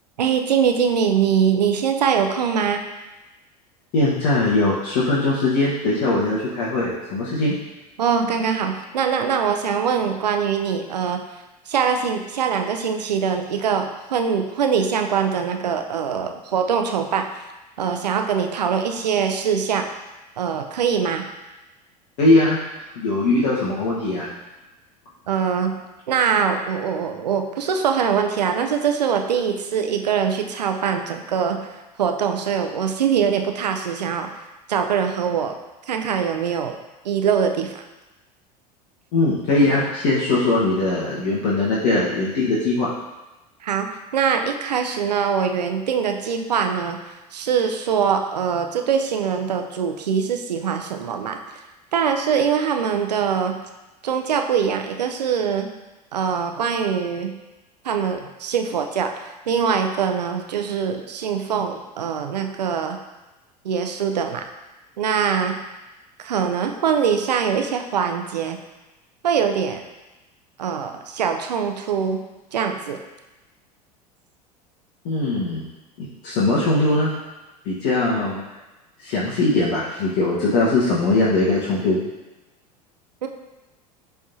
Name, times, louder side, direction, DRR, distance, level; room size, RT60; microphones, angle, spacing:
voice 1, 0.2-2.8 8.0-11.2 11.7-17.3 17.8-19.9 20.4-21.2 25.3-25.7 26.1-31.7 32.0-34.3 34.7-35.6 35.9-36.7 37.0-37.8 43.6-43.9 44.1-47.0 47.3-51.4 51.9-53.5 54.0-55.7 56.1-57.3 57.8-63.0 63.6-64.4 65.0-65.6 66.2-68.6 69.2-69.8 70.6-72.2 72.5-73.0 83.2-83.3, right 7 dB, 80° right, 5 dB, 0.7 m, -23 dB
voice 2, 3.9-7.5 22.2-22.6 22.9-24.3 39.1-42.9 75.0-75.6 76.0-77.1 77.6-78.4 79.0-82.0, left 2 dB, 55° left, -7 dB, 1.4 m, -20 dB
10.5 x 3.5 x 2.8 m, 1.1 s
hypercardioid pair, 80°, 21 cm